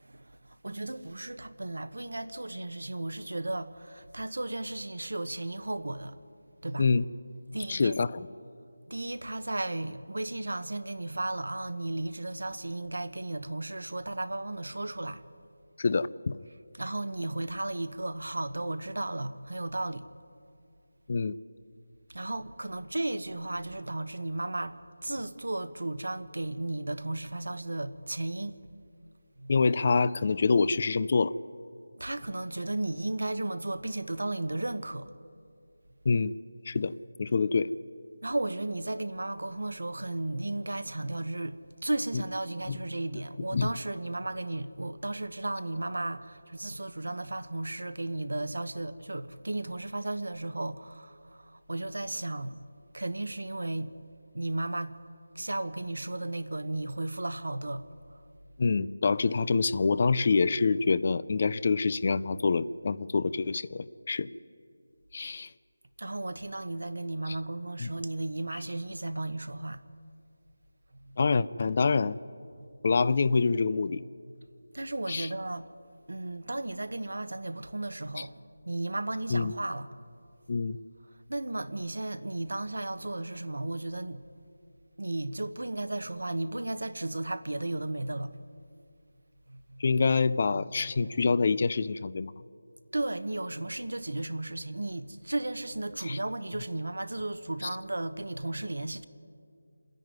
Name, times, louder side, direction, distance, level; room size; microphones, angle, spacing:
voice 1, 0.0-6.2 6.6-6.9 7.5-8.0 8.9-15.2 16.8-20.1 22.1-28.6 29.4-29.5 32.0-35.1 38.2-41.6 41.8-52.6 52.9-53.9 54.3-54.9 55.3-57.8 66.0-69.8 71.0-71.1 74.7-75.7 76.1-78.3 78.7-79.9 81.3-84.2 85.0-88.3 89.5-89.8 92.9-99.0, right 2 dB, 85° right, 1.1 m, -34 dB
voice 2, 7.7-8.3 15.8-16.4 21.1-21.3 29.5-31.3 36.1-36.3 36.7-36.9 37.2-37.7 42.7-42.8 43.5-43.7 58.6-64.3 65.1-65.5 67.3-67.4 67.8-67.9 68.5-68.6 71.2-72.2 72.8-74.0 75.1-75.3 78.2-78.3 79.3-79.5 80.5-80.8 89.8-92.3 96.0-96.2 97.6-97.7, left 4 dB, 35° left, 0.4 m, -26 dB
27.0 x 10.5 x 9.5 m
figure-of-eight pair, 175°, 0 cm